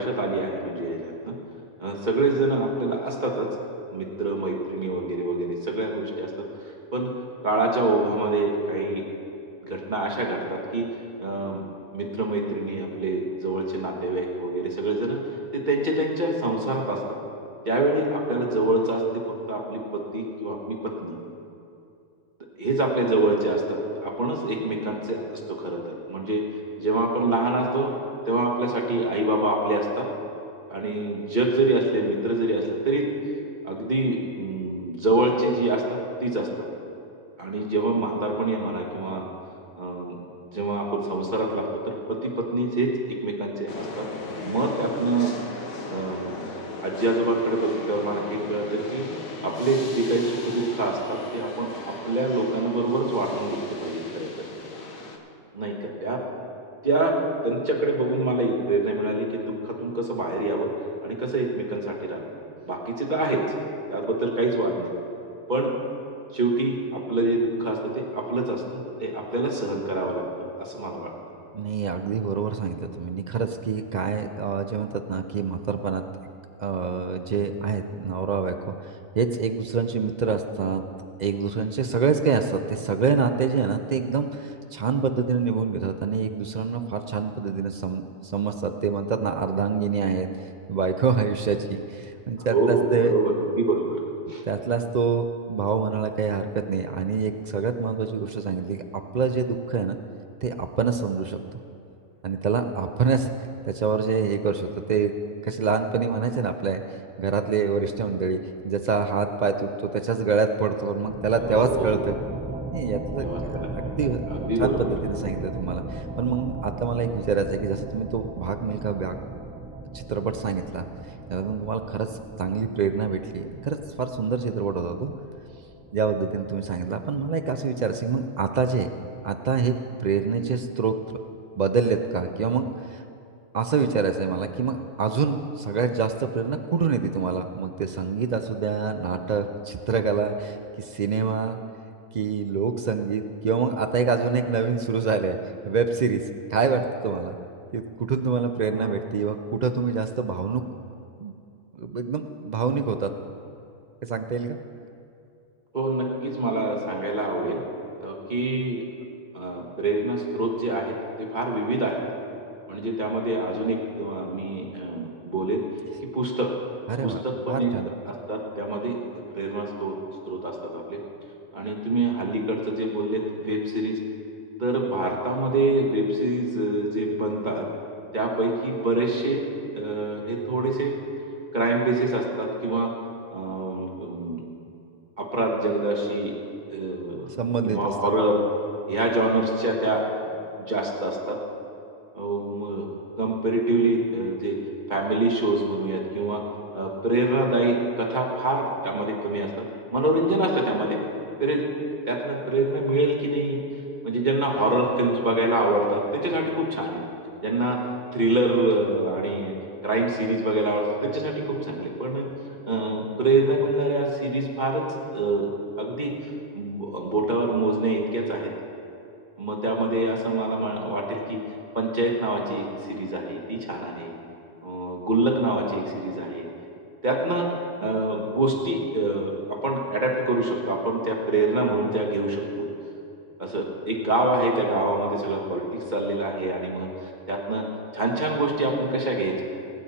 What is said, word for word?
लक्षात आली आहे म्हणजे ह्याच्यातनं अ, सगळेच जण आपल्याला असतातच. मित्र-मैत्रिणी वगैरे, वगैरे सगळ्या गोष्टी असतात. पण काळाच्या ओघामध्ये काही घटना अशा घडतात, की अ, मित्र-मैत्रिणी, आपले जवळचे नातेवाईक वगैरे सगळेजण ते त्यांच्या त्यांच्या संसारात असतात. त्यावेळी आपल्याला जवळचं असते फक्त आपली पती किंवा आपली पत्नी. तर हेच आपल्या जवळचे असतात. आपणच एकमेकांचे असतो खरं तर. म्हणजे जेव्हा आपण लहान असतो, तेव्हा आपल्यासाठी आई-बाबा आपले असतात आणि जग जरी असले, मित्र जरी असले, तरी अगदी अं, जवळची जी असतात तीच असतात. आणि जेव्हा म्हातारपणी म्हणा किंवा अ, जेव्हा आपण संसारात लागतो, तर पती-पत्नीच हेच एकमेकांचे असतात. मग त्यातनं अ, आजी-आजोबांकडे बघितल्यावर मला हे कळतं, की आपले जे काही सुख-दुःख असतात, ते आपण आपल्या लोकांबरोबरच वाटून घेतले पाहिजेत खरं तर. नाही का? त्या त्या त्यांच्याकडे बघून मला ही प्रेरणा मिळाली, की दुःखातून कसं बाहेर यावं आणि कसं एकमेकांसाठी राहावं. बाकीचे तर आहेच, त्याबद्दल काहीच वाद नाही. पण शेवटी आपलं जे दुःख असतं ते आपलंच असतं. ते आपल्यालाच सहन करावं लागतं, असं मला वाटतं. नाही, अगदी बरोबर सांगितलं तुम्ही आणि खरंच की काय अ, जे म्हणतात ना, की म्हातारपणात एक अ, जे आहेत नवरा-बायको हेच एक दुसऱ्यांचे मित्र असतात. एक दुसऱ्यांचे सगळेच काही असतात. ते सगळे नाते जे आहे ना, ते एकदम छान पद्धतीने निभून घेतात आणि एक दुसऱ्यांना फार छान पद्धतीने सम समजतात. ते म्हणतात ना, अर्धांगिनी आहेत बायको आयुष्याची आणि हो, त्यातल्याच ते बरोबर. अगदी बरोबर. त्यातलाच तो भाव म्हणायला काही हरकत नाही आणि एक सगळ्यात महत्त्वाची गोष्ट सांगितली, की आपलं जे दुःख आहे ना, ते आपणच समजू शकतो आणि त्याला आपणच त्याच्यावर जे हे करू शकतो. ते कसे लहानपणी म्हणायचे ना आपल्या घरातले वरिष्ठ मंडळी, ज्याचा हात-पाय तुटतो त्याच्याच गळ्यात पडतो आणि मग त्याला हो, तेव्हाच हो, कळतं. हो. नाही यातलं तेव्हाच क कळतं. अगदी अगदी छान बरोबर. पद्धतीने सांगितलं तुम्हाला. पण मग आता मला एक विचारायचं आहे, की जसं तुम्ही तो भाग मिल्खा भाग चित्रपट सांगितला, त्यातून तुम्हाला खरंच चांगली प्रेरणा भेटली. खरंच फार सुंदर चित्रपट होता तो. ज्या पद्धतीने तुम्ही सांगितला. पण मला एक असं विचारायचं आहे, मग आता जे आता हे प्रेरणेचे स्रोत बदललेत का? किंवा मग असं विचारायचं आहे मला, की मग अजून सगळ्यात जास्त प्रेरणा कुठून येते तुम्हाला? मग ते संगीत असू द्या, नाटक, चित्रकला, की सिनेमा, की लोकसंगीत किंवा मग आता एक अजून एक नवीन सुरू झालं आहे वेब सीरीज. काय वाटतं तुम्हाला, की कुठून तुम्हाला प्रेरणा भेटते किंवा कुठं तुम्ही जास्त भावनुक एकदम भावनिक होतात? हे सांगता येईल का? हो, नक्कीच मला सांगायला आवडेल अ, की अ, प्रेरणा स्रोत जे आहेत ते फार विविध आहेत. म्हणजे त्यामध्ये अजून एक अ, मी अ, बोलेन, की पुस्तक. अरे वाह! पुस्तक पण फार एक छान. असतात त्यामध्ये प्रेरणा स्त्रोत स्त्रोत असतात आपले. आणि तुम्ही हल्लीकडचं जे बोललेत वेब सीरीज, तर भारतामध्ये वेब सीरीज अ, जे बनतात त्यापैकी बरेचसे अ, हे थोडेसे क्राईम बेसिस असतात किंवा अ, अं, अपराध जगताशी अ, किंवा संबंधित असतात. हॉरर ह्या जॉनर्सच्या त्या जास्त असतात. अ, मग कंपॅरेटिव्हली अ, जे फॅमिली शोज म्हणूयात किंवा अ, प्रेरणादायी कथा फार त्यामध्ये कमी असतात. मनोरंजन असतं त्यामध्ये. प्रे त्यातनं प्रेरणा मिळेल की नाही, म्हणजे ज्यांना हॉरर फिल्म्स बघायला आवडतात त्यांच्यासाठी खूप छान आहे. ज्यांना थ्रिलर आणि क्राईम सीरीज बघायला आवडतात त्यांच्यासाठी खूप चांगले आहे. पण अ, प्रेरणा मिळणाऱ्या सीरीज फारच अ, अगदी बो बोटावर मोजण्या इतक्याच आहेत. मग त्यामध्ये असं मला मा वाटेल, की पंचायत नावाची एक सीरीज आहे, ती छान आहे. अ, गुल्लक नावाची एक सीरीज आहे. त्यातनं अ, गोष्टी अ, आपण अडॅप्ट करू शकतो. आपण त्या प्रेरणा म्हणून त्या घेऊ शकतो. असं एक गाव आहे, त्या गावामध्ये सगळं पॉलिटिक्स चाललेलं आहे आणि मग त्यातनं छान-छान गोष्टी आपण कशा घ्यायच्या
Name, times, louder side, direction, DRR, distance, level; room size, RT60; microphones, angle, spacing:
voice 1, 0.0-1.4 1.8-3.5 3.9-6.3 6.6-7.1 7.4-9.0 9.6-10.9 11.2-11.6 11.9-15.2 15.5-17.0 17.6-21.1 22.6-26.4 26.8-27.9 28.3-30.1 30.7-33.1 33.6-36.5 37.4-39.3 39.8-40.2 40.5-44.1 44.4-45.3 45.9-46.4 46.8-49.0 49.4-54.5 55.5-56.2 56.8-57.2 57.4-60.7 61.0-62.3 62.7-63.4 63.9-64.9 65.5-65.7 66.3-71.1 92.4-94.0 94.3-94.4 111.4-111.9 113.2-113.9 114.3-114.8 148.7-149.0 155.7-157.6 158.0-158.8 159.3-162.0 162.7-165.6 166.1-166.6 167.0-169.0 169.3-170.0 170.3-171.0 171.5-174.0 174.6-177.6 178.1-179.4 179.7-180.9 181.5-182.9 183.3-184.4 185.2-186.3 186.7-187.3 187.6-188.4 188.9-191.4 192.1-192.9 193.2-194.6 194.9-196.4 196.7-199.5 199.9-201.0 201.4-201.7 202.0-203.6 204.0-207.0 207.4-207.8 208.1-209.5 209.8-212.3 212.6-215.5 215.8-218.5 219.4-221.4 221.7-224.1 224.6-226.5 227.0-227.5 227.8-232.7 233.4-237.6 237.9-239.4, right 2 dB, 35° right, -1 dB, 1.6 m, -25 dB
Subway train arrive, 43.7-55.2, left 3 dB, 80° left, 1.7 m, -37 dB
voice 2, 71.5-76.0 76.6-78.6 78.8-80.8 81.2-90.3 90.7-93.1 94.4-98.8 99.1-100.0 100.4-101.4 102.2-103.3 103.6-105.1 105.4-108.4 108.6-112.2 112.7-114.2 114.6-119.2 119.9-120.8 121.3-122.1 122.4-125.1 125.9-128.9 129.2-129.7 130.0-131.0 131.6-133.0 133.5-141.6 142.1-145.4 145.6-146.2 146.5-147.3 147.7-150.6 151.2-151.3 151.7-153.1 154.0-154.6 166.9-167.9 187.3-188.1, right 5 dB, 60° right, 7 dB, 0.4 m, -26 dB
sound 1, 111.0-126.4, right 2 dB, 10° right, 0.9 m, -37 dB
20.5 x 9.3 x 4.3 m, 2.6 s
omnidirectional pair, 1.4 m